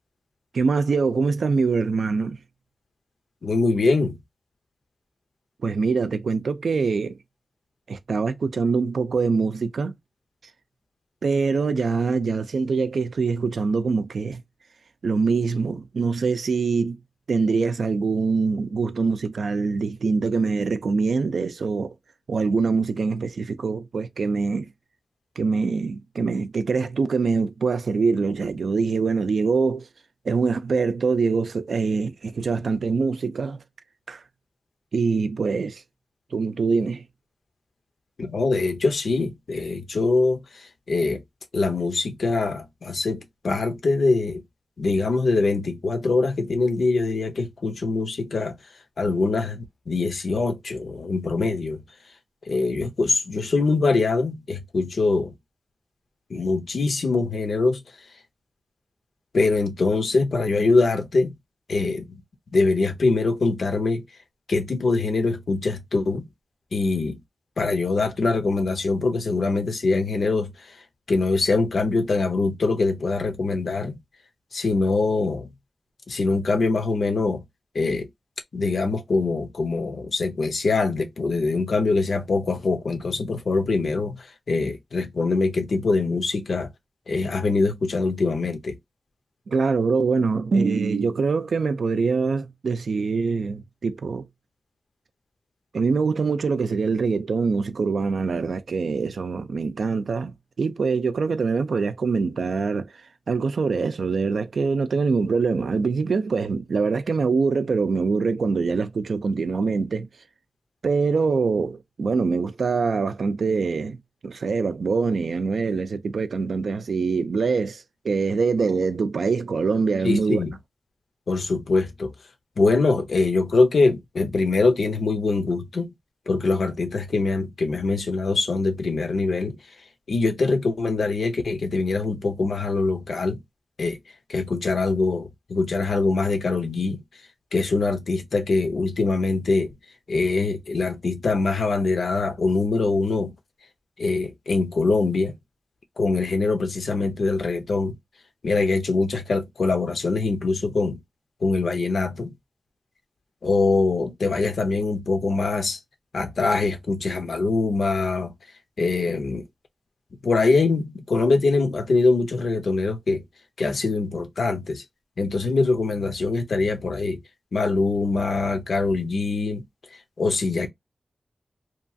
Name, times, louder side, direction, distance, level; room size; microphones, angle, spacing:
voice 1, 0.5-2.4 5.6-7.2 7.9-10.0 11.2-14.4 15.0-17.0 17.3-21.9 22.3-24.7 25.4-29.9 30.3-33.6 34.1-34.2 34.9-35.8 36.3-37.0 89.5-94.3 95.7-102.9 103.3-110.1 110.8-120.4, right 4 dB, 85° right, 0.3 m, -24 dB
voice 2, 3.4-4.2 38.2-41.2 41.5-44.4 44.8-48.6 49.0-51.8 52.5-55.3 56.3-57.8 59.3-61.3 61.7-62.2 62.5-64.0 64.5-66.3 66.7-67.2 67.6-70.8 71.1-74.0 74.5-75.5 76.1-77.4 77.7-78.1 78.5-86.7 87.1-88.8 120.0-120.6 121.3-122.1 122.6-125.9 126.3-129.6 130.1-133.4 133.8-134.0 134.3-137.0 137.5-139.7 140.1-143.3 144.0-145.4 146.0-148.0 148.4-151.0 151.4-152.3 153.4-155.8 156.1-158.3 158.8-159.5 160.2-163.2 163.6-164.8 165.2-167.2 167.5-169.6 170.2-170.7, left 3 dB, 85° left, 0.6 m, -23 dB
2.8 x 2.3 x 2.5 m
wide cardioid pair, 85°, 0 cm